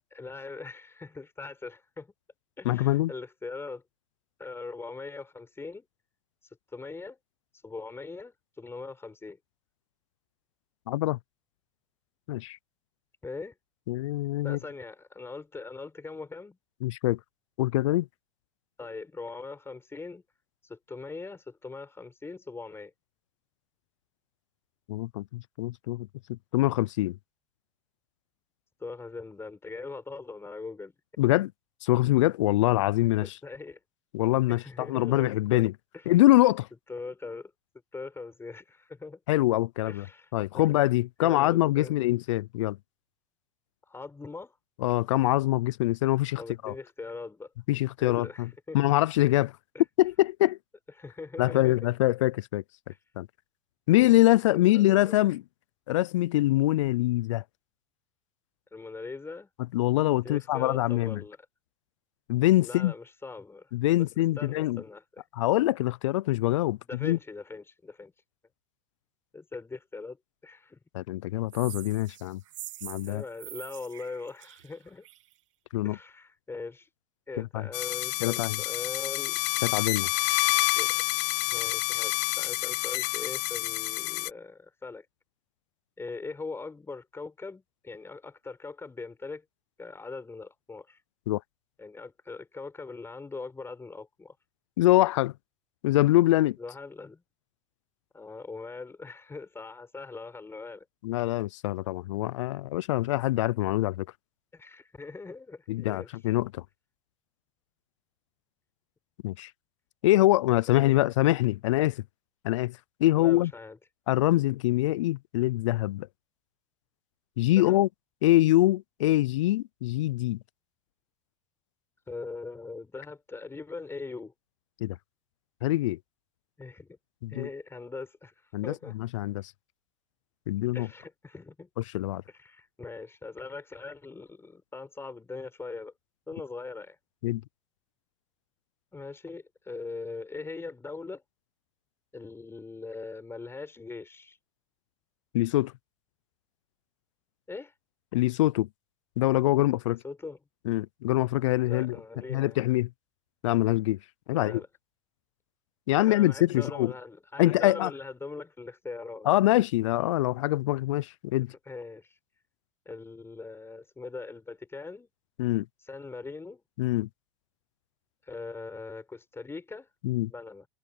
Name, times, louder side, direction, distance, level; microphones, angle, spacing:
voice 1, 0.1-2.1 2.6-3.8 4.4-5.8 6.4-7.2 7.5-9.4 13.2-13.5 14.4-16.6 18.8-20.2 20.6-22.9 28.8-30.9 33.2-33.8 34.5-35.7 35.9-36.1 36.9-37.5 37.9-39.2 39.9-40.8 41.2-41.9 43.9-44.6 46.4-47.5 48.0-48.8 49.7-49.8 51.0-51.8 52.9-53.0 54.0-55.1 58.7-59.5 60.2-61.4 62.6-63.7 64.0-64.1 64.4-65.2 66.8-68.1 69.3-70.2 70.4-70.8 73.0-75.0 75.8-76.9 77.3-79.4 80.8-81.0 81.5-85.1 86.0-89.4 89.8-91.0 91.8-94.4 96.6-97.2 98.1-100.8 104.5-106.3 113.2-113.8 117.4-117.9 122.1-124.3 126.6-127.0 127.3-129.0 130.7-131.7 132.3-135.9 136.3-137.0 138.9-141.2 142.1-144.4 147.5-147.7 150.0-150.4 151.6-152.6 154.3-154.7 156.0-159.3 161.6-162.2 162.8-165.1 165.8-166.6 168.2-169.9 170.3-170.7, left 4 dB, 15° left, 6.5 m, -41 dB
voice 2, 2.7-3.1 10.9-11.2 12.3-12.6 13.9-14.6 16.8-17.2 17.6-18.1 24.9-27.2 31.2-31.5 31.8-33.3 34.1-35.7 36.1-36.7 39.3-40.0 40.3-42.8 44.8-46.7 47.7-48.5 48.7-49.5 50.0-50.6 51.4-52.6 53.2-53.3 53.9-55.4 55.9-57.4 59.7-61.2 62.3-62.9 63.7-64.8 65.4-67.2 70.9-72.4 72.8-73.2 75.7-76.0 77.4-77.6 78.2-78.6 79.6-80.1 91.3-91.4 94.8-95.3 95.8-96.6 101.0-104.1 105.7-106.6 109.2-109.5 110.0-112.0 112.4-113.5 114.1-116.1 117.4-117.9 118.2-120.4 124.8-125.0 125.6-126.0 127.2-127.5 128.5-129.4 130.5-130.9 131.9-132.2 137.2-137.4 145.3-145.7 148.1-148.7 149.2-150.0 150.7-152.0 152.3-152.9 153.4-154.0 154.3-154.6 155.9-156.9 157.4-157.9 159.3-161.5 165.4-165.7 166.8-167.1 170.0-170.3, left 16 dB, 80° left, 0.5 m, -24 dB
sound 1, 71.5-75.3, right 14 dB, 80° right, 1.9 m, -44 dB
sound 2, 77.7-84.3, left 25 dB, 65° left, 1.3 m, -28 dB
hypercardioid pair, 95°, 16 cm